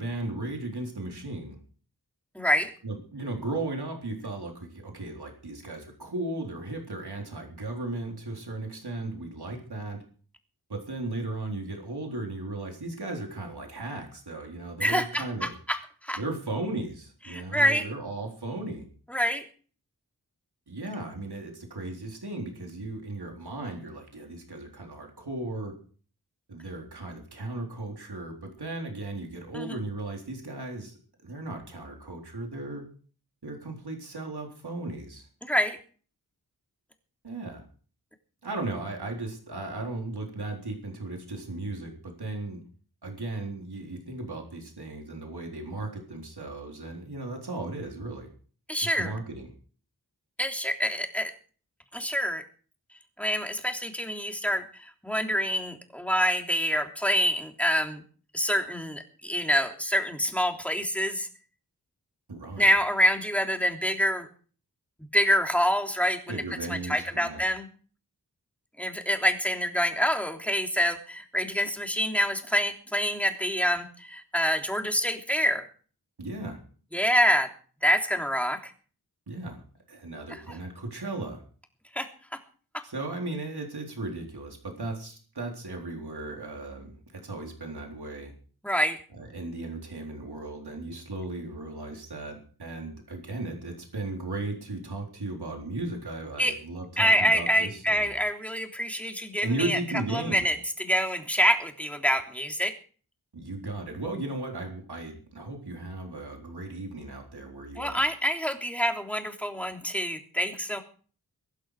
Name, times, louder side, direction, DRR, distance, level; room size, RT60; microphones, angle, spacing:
voice 1, 0.0-1.6 2.8-10.0 10.7-15.5 16.2-18.9 20.7-25.7 26.5-31.0 31.2-32.9 33.4-35.3 37.2-37.6 38.4-42.6 43.0-48.3 48.8-49.5 62.3-62.7 66.3-67.4 76.2-76.6 79.3-79.6 79.9-81.4 82.8-88.3 89.1-98.1 99.4-100.5 103.3-108.0, right 2 dB, 85° right, 1 dB, 3.9 m, -36 dB
voice 2, 2.3-2.7 14.8-16.2 17.3-17.9 19.1-19.4 29.5-29.8 35.4-35.8 48.7-49.1 50.4-51.3 51.9-52.4 53.2-58.0 58.3-61.3 62.6-64.3 65.1-66.2 66.7-67.7 68.8-75.6 76.9-77.5 77.8-78.7 80.3-80.6 81.9-82.4 82.7-82.8 88.6-89.0 96.4-96.5 97.0-99.8 100.1-102.7 107.8-110.8, equal, 5° left, 3 dB, 3.3 m, -26 dB
22.5 x 11.5 x 4.9 m, 0.42 s
wide cardioid pair, 55°, 38 cm